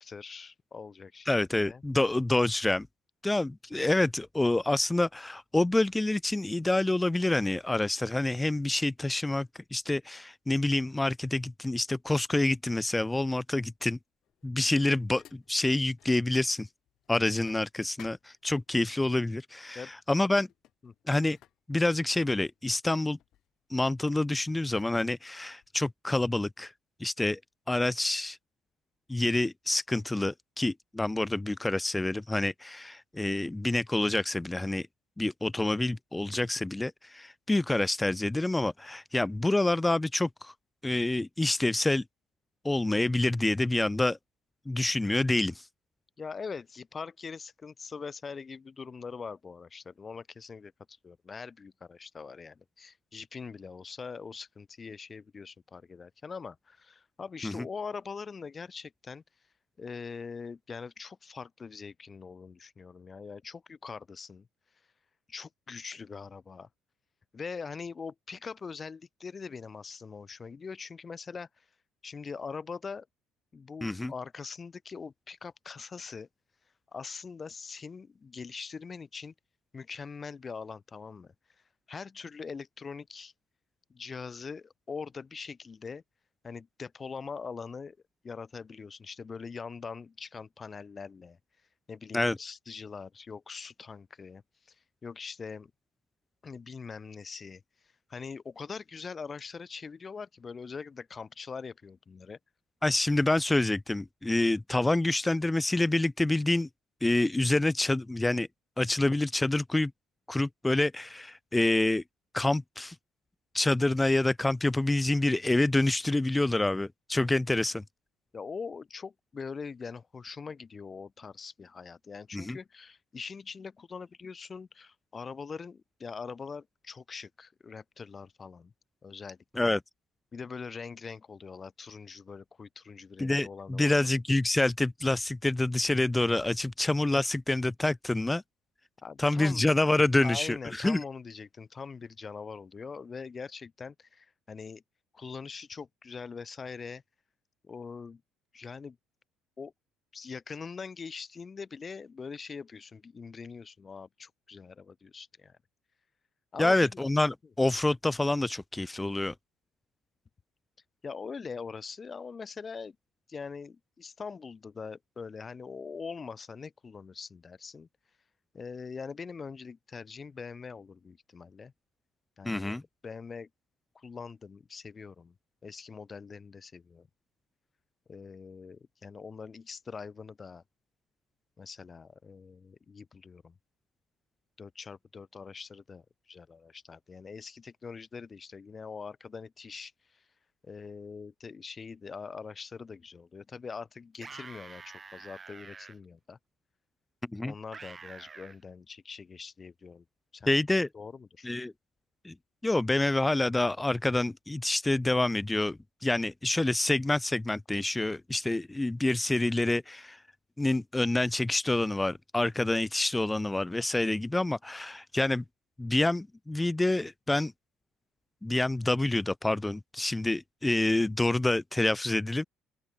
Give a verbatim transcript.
Raptor olacak Evet, evet. şimdi. Do- Dodge Ram. Ya evet, o aslında o bölgeler için ideal olabilir hani araçlar. Hani hem bir şey taşımak, işte ne bileyim, markete gittin, işte Costco'ya gittin mesela, Walmart'a gittin. Bir şeyleri ba- şey yükleyebilirsin aracının arkasına. Çok keyifli olabilir. Ya, Ama ben hı, hani birazcık şey, böyle İstanbul mantığında düşündüğüm zaman hani çok kalabalık, işte araç yeri sıkıntılı, ki ben bu arada büyük araç severim. Hani e, binek olacaksa bile, hani bir otomobil olacaksa bile büyük araç tercih ederim, ama ya buralarda abi çok e, işlevsel olmayabilir diye de bir anda düşünmüyor değilim. ya evet, y- park yeri sıkıntısı vesaire gibi bir durumları var bu araçların. Ona kesinlikle katılıyorum. Her büyük araçta var yani. Jeep'in bile olsa o sıkıntıyı yaşayabiliyorsun park ederken ama abi Hı işte hı. o arabaların da gerçekten eee, yani çok farklı bir zevkinin olduğunu düşünüyorum ya. Yani çok yukarıdasın. Çok güçlü bir araba. Ve hani o pick-up özellikleri de benim aslında hoşuma gidiyor. Çünkü mesela şimdi arabada Hı bu hı. arkasındaki o pick-up kasası aslında senin geliştirmen için mükemmel bir alan, tamam mı? Her türlü elektronik cihazı orada bir şekilde hani depolama alanı yaratabiliyorsun. İşte böyle yandan çıkan panellerle, ne bileyim Evet. ısıtıcılar, yok su tankı, yok işte hani bilmem nesi. Hani o kadar güzel araçlara çeviriyorlar ki, böyle özellikle de kampçılar yapıyor bunları. Ha, şimdi ben söyleyecektim. E, tavan güçlendirmesiyle birlikte bildiğin e, üzerine çad- yani açılabilir çadır koyup kurup böyle e, kamp çadırına ya da kamp yapabileceğin bir eve dönüştürebiliyorlar abi. Çok enteresan. Ya o çok böyle yani hoşuma gidiyor o tarz bir hayat. Yani Hı hı. çünkü işin içinde kullanabiliyorsun. Arabaların ya arabalar çok şık. Raptor'lar falan özellikle. Evet. Bir de böyle renk renk oluyorlar. Turuncu, böyle koyu turuncu bir Bir rengi de olanı var. birazcık yükseltip lastikleri de dışarıya doğru açıp çamur lastiklerini de taktın mı Abi tam bir tam canavara dönüşü. aynen tam onu diyecektim. Tam bir canavar oluyor ve gerçekten hani kullanışı çok güzel vesaire. O yani o yakınından geçtiğinde bile böyle şey yapıyorsun, bir imreniyorsun. Abi çok güzel araba diyorsun yani. Ya Ama evet, tabii onlar offroad'da falan da çok keyifli oluyor. ya öyle orası, ama mesela yani İstanbul'da da böyle hani o olmasa ne kullanırsın dersin. Ee, yani benim öncelik tercihim B M W olur büyük ihtimalle. Hı Yani hı. B M W kullandım, seviyorum. Eski modellerini de seviyorum. Ee, yani onların X-Drive'ını da mesela e, iyi buluyorum. dört çarpı dört araçları da güzel araçlardı. Yani eski teknolojileri de işte yine o arkadan itiş e, te- şeyi de a- araçları da güzel oluyor. Tabii artık getirmiyorlar çok fazla, hatta üretilmiyor da. Hı hı. Onlar da birazcık önden çekişe geçti diye biliyorum. Sen Şeyde doğru mudur? e, yo, B M W hala da arkadan itişte devam ediyor. Yani şöyle segment segment değişiyor. İşte e, bir serilerinin önden çekişli olanı var, arkadan itişli olanı var vesaire gibi, ama yani B M W'de ben B M W'da, pardon, şimdi e, doğru da telaffuz edelim.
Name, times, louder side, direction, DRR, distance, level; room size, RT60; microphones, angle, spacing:
voice 1, 0.0-1.8 19.7-19.9 20.8-20.9 46.2-59.2 59.8-64.5 65.3-66.7 67.3-71.5 72.0-73.1 73.5-76.3 76.9-79.3 79.7-81.3 81.9-83.3 83.9-86.0 86.4-88.0 88.2-91.4 91.9-94.4 94.7-94.8 95.0-95.7 96.4-97.6 98.1-102.4 118.3-128.7 129.0-129.8 130.3-134.0 139.0-139.7 140.2-144.8 145.1-147.0 147.6-148.2 148.5-149.0 149.6-149.7 150.1-155.6 156.5-157.0 161.0-163.0 163.3-167.9 168.5-171.7 172.4-172.8 173.0-173.5 174.0-175.3 175.6-177.1 178.1-180.6 181.6-183.5 184.6-189.9 190.6-196.4 197.4-200.0 200.3-200.6 200.9-201.5, left 5 dB, 35° left, 1.7 m, -42 dB
voice 2, 1.3-2.9 3.2-14.0 14.4-16.7 17.1-20.5 21.1-21.4 21.7-23.2 23.7-26.7 27.0-27.4 27.7-28.4 29.1-34.9 35.2-40.5 40.8-42.0 42.6-44.2 44.7-45.5 57.4-57.7 73.8-74.1 92.1-92.4 102.8-106.7 107.0-108.5 108.8-109.9 110.3-112.0 112.3-112.9 113.5-117.8 122.3-122.6 129.5-129.8 133.2-138.4 139.2-141.0 156.6-159.3 172.4-172.8 197.3-197.5 200.5-200.9 201.4-201.7 202.2-202.3 202.6-210.2 210.6-215.4 215.8-217.5 218.4-222.4, left 2 dB, 15° left, 0.5 m, -27 dB
Pots and pans scramble, 14.2-16.2 16.6-18.9 19.8-20.0 20.4-24.2 24.8-25.9, left 12 dB, 60° left, 4.8 m, -60 dB
sound 1, 194.1-195.9 197.7-198.6, right 4 dB, 30° right, 1.2 m, -47 dB
open air
hypercardioid pair, 60°, 0 cm